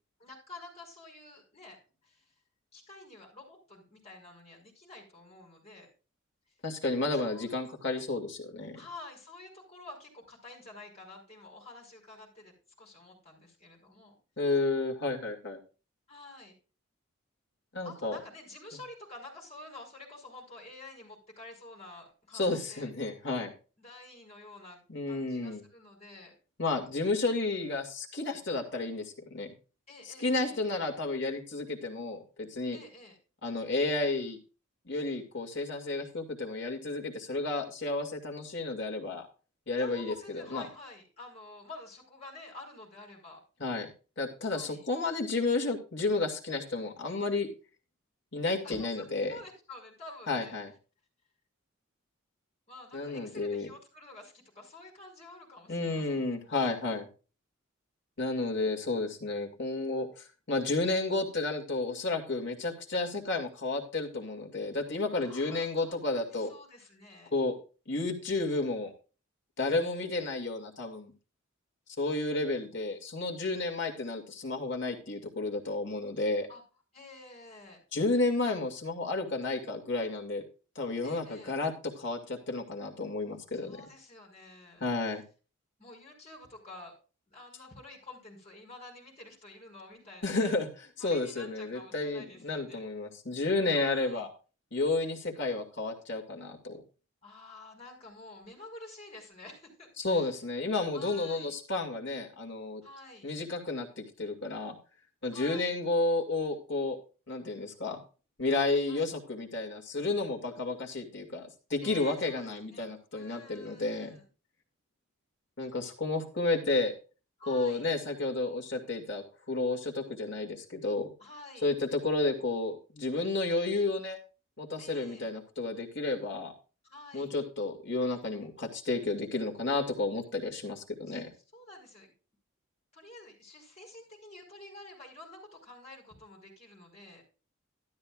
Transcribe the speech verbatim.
なかなかそういうね、機械にはロボットみたいなのにはできないと思うので。確かにまだまだ時間かかりそうですよね。はい、そういうところは結構堅いんじゃないかなって今お話伺ってて少し思ったんですけれども。へえ、はいはいはい。はい。なんかあとなんかね、事務処理とかなんかそういうのはそれこそほんと エーアイ に持ってかれそうな可そうで能性すよね、はい。大のようなう感じがーん。するので。まあ、事務処理が好きな人だったらいいんですけどね。ええ好きなええええ。人なら多分やり続けても、別ええにええ。あの エーアイ よりこう生産性が低くてもやり続けて、それが幸せ楽しいのであれば、やれあばいいであ、全然、すけど、まあはいはい。あの、まだ職がね、あるのであれば。はい。だただそはい。こまで事務しょ事務が好きな人もあんまりいないっちゃいないのそうででしょうね、多分ね。はいはい。まあ、なんかエクなのセルで表をで作るのが好きとか、そういう感じはあるかもうしれませんけーん、どね。はいはい。なので、そうですね、今後、ま、じゅうねんごってなると、おそらくめちゃくちゃ世界も変わってると思うので、だって今からじゅうねんごとかだと、そうですね。こう、YouTube も誰も見てないような多分、そういうレベルで、そのじゅうねんまえってなるとスマホがないっていうところだとは思うので。あ、ええええ。じゅうねんまえもスマホあるかないかぐらいなんで、多分世の中ええええ。ガラッと変わっちゃってるのかなと思いますけどね。そうですよね。はい。もう YouTube とか、あんな古いコンテンツ未だに見てる人いるのみたいなノそうリになっちゃですよね、絶うかもしれないです対なると思いよね。ます。じゅうねんあれはい。ば、容易に世界は変わっちゃうかなと。ああ、なんかもう目まぐるしいですね。そうですね、今もうどんどんどんどんはい。スパンがね、あの、はい。短くなってきてるから、ま、じゅうはい。ねんごをこう、なんて言うんですか、未来予はい。測みたいなするのも馬鹿馬鹿しいっていうか、できるええ、そうわけがないみたいですね。なことになってるので。うーん。なんかそこも含めて、はい。こうね、先ほどおっしゃっていた不労所得じゃないですけど、はい。そういったところでこう、自分の余裕をね、持たえせるみたいえ。なことができれば、もうちはい。ょっと世の中にも価値提供できるのかなとか思ったりはしますけどね。そうなんですよ。とりあえず、しゅ精神的にゆとりがあれば、いろんなこと考えることもできるので。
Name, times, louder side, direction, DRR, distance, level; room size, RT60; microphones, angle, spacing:
voice 1, 0.2-2.3 2.7-5.9 6.5-6.6 7.2-7.6 8.7-12.5 12.8-14.2 16.1-16.5 17.8-22.9 23.8-26.3 29.9-30.6 32.7-33.2 39.8-43.4 44.5-44.9 48.6-50.6 52.7-56.7 65.1-66.0 66.3-67.3 76.5-76.6 76.9-77.8 81.0-81.5 83.5-84.9 85.8-87.0 87.3-90.6 91.0-92.8 93.7-94.2 97.2-100.3 100.9-101.5 102.8-103.3 105.3-105.7 108.9-109.1 111.8-112.9 113.1-114.3 117.4-117.9 121.2-121.7 124.8-125.3 126.8-127.3 131.1-131.2 131.5-132.1 132.9-137.2, left 2 dB, 30° left, -1 dB, 5.7 m, -49 dB
voice 2, 6.6-8.8 14.4-15.6 17.7-18.2 22.3-23.5 24.9-25.6 26.6-29.5 30.1-32.8 33.4-34.4 34.9-39.3 39.7-40.1 40.5-40.7 43.6-43.9 44.2-47.5 48.3-49.4 50.3-50.7 52.9-53.7 55.7-57.1 58.2-66.5 67.3-67.6 67.9-68.9 69.6-71.1 72.0-76.5 77.9-80.4 80.8-83.8 84.8-85.2 90.2-90.7 91.0-94.3 94.7-96.8 100.0-102.8 103.2-104.8 105.2-107.0 107.3-108.0 108.4-114.2 115.6-116.9 117.5-121.1 121.6-124.2 124.6-126.5 127.1-131.3, left 3 dB, 55° left, 1 dB, 2.4 m, -32 dB
13.0 x 12.5 x 2.4 m, 0.35 s
head